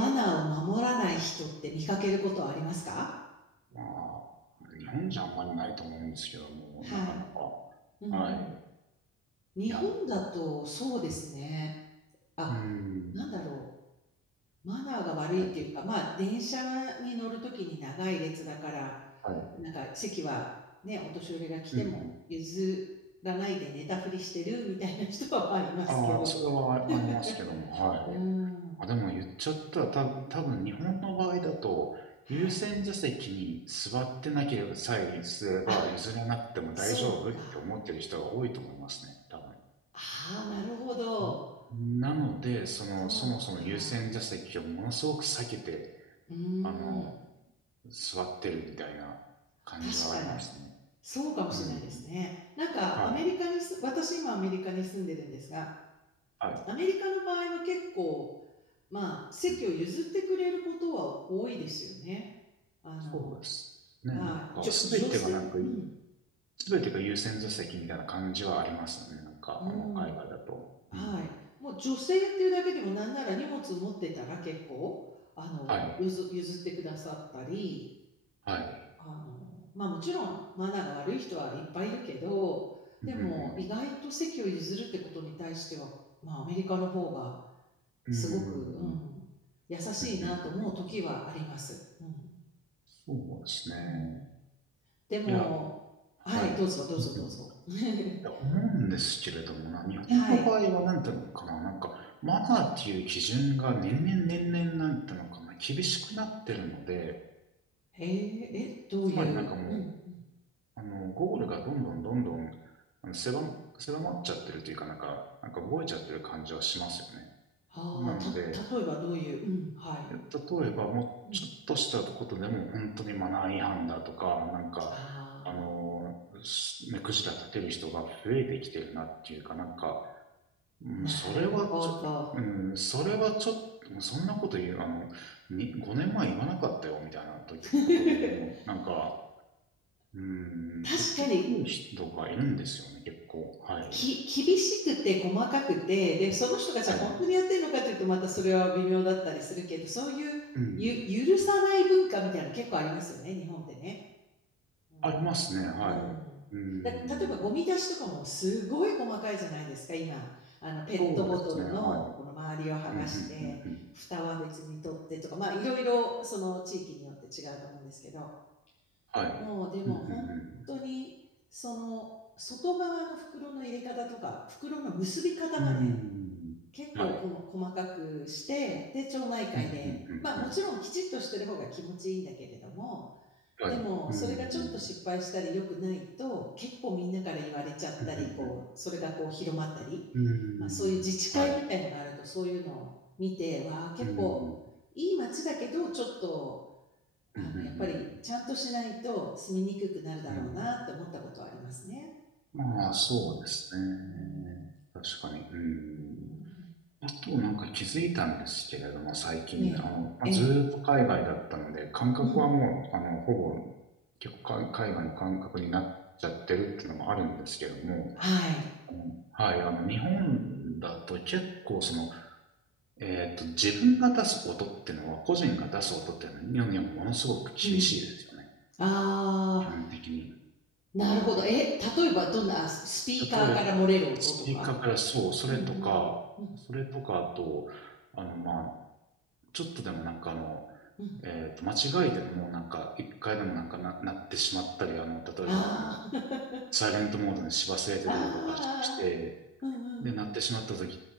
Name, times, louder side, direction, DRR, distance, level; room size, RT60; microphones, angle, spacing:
voice 1, 0.0-3.1 6.8-7.2 8.0-8.5 9.6-11.7 12.4-12.6 13.1-13.7 14.6-18.9 19.5-20.4 20.8-22.8 23.2-26.3 26.9-27.0 27.3-27.4 28.1-28.8 32.3-32.6 35.7-35.8 36.8-37.5 39.9-41.4 43.0-44.0 46.3-47.1 49.8-50.4 51.0-52.3 52.6-55.7 56.7-58.3 58.9-62.3 62.8-63.4 64.1-65.8 69.6-70.2 70.9-74.9 75.4-77.9 79.0-82.6 83.1-85.9 86.2-87.3 88.1-89.2 89.7-92.4 93.7-94.3 95.1-95.7 96.2-98.2 100.1-100.4 107.9-110.2 117.7-120.1 121.3-121.4 124.9-125.6 131.0-132.3 137.6-138.6 140.8-141.4 143.9-150.5 150.8-154.0 154.9-155.0 155.8-156.3 156.8-163.6 163.9-168.3 169.4-170.3 170.7-171.1 171.5-172.1 172.4-175.9 176.7-179.9 180.2-183.0 183.7-190.0 190.6-192.9 193.2-194.4 195.0-196.5 197.4-201.1 201.3-202.1 203.2-203.3 204.0-204.7 205.9-206.7 209.6-209.9 210.2-210.5 212.2-212.4 218.2-218.7 227.6-227.9 228.8-229.9 230.9-234.7 235.5-235.9 236.4-236.5 241.0-241.2 245.5-246.6 248.1-249.1 249.6-250.4, left 1 dB, 20° left, -3 dB, 3.8 m, -33 dB
voice 2, 3.7-4.2 4.6-7.5 8.1-8.5 9.7-9.8 12.5-13.2 15.4-15.5 19.2-19.4 21.7-22.1 25.9-28.2 28.8-39.5 41.2-41.4 41.7-45.8 46.6-47.1 47.8-49.2 49.7-50.7 51.5-52.0 53.0-53.2 56.4-56.6 63.1-63.7 64.0-65.7 66.6-70.6 70.9-71.3 75.7-76.0 78.5-78.8 83.0-83.7 88.1-89.0 90.0-90.8 93.1-94.2 95.3-95.5 96.3-96.6 97.0-97.3 98.2-107.1 108.5-108.6 109.1-109.8 110.8-112.5 113.0-113.5 113.8-117.3 117.9-118.6 120.1-121.1 121.3-130.1 130.8-131.9 132.3-137.6 138.0-139.1 140.1-141.0 141.5-143.0 143.3-144.0 146.9-147.0 150.5-151.0 155.0-156.2 156.5-157.5 161.0-162.1 162.9-163.8 169.1-169.4 169.8-170.6 175.6-176.6 176.9-177.2 179.5-180.5 183.6-183.8 184.1-184.8 188.0-188.5 190.1-191.0 191.3-191.5 194.0-194.6 197.3-198.1 200.3-200.7 202.5-204.6 204.9-206.3 207.0-213.6 214.2-215.9 216.2-218.4 218.9-222.4 223.0-228.5 229.6-230.4 233.3-233.6 234.2-236.2 236.7-238.7 239.5-240.9 241.2-246.0 246.7-248.6 249.0-249.3 250.0-251.0, right 5 dB, 50° right, 5 dB, 2.8 m, -33 dB
14.5 x 10.0 x 8.8 m, 0.92 s
cardioid pair, 90°, 30 cm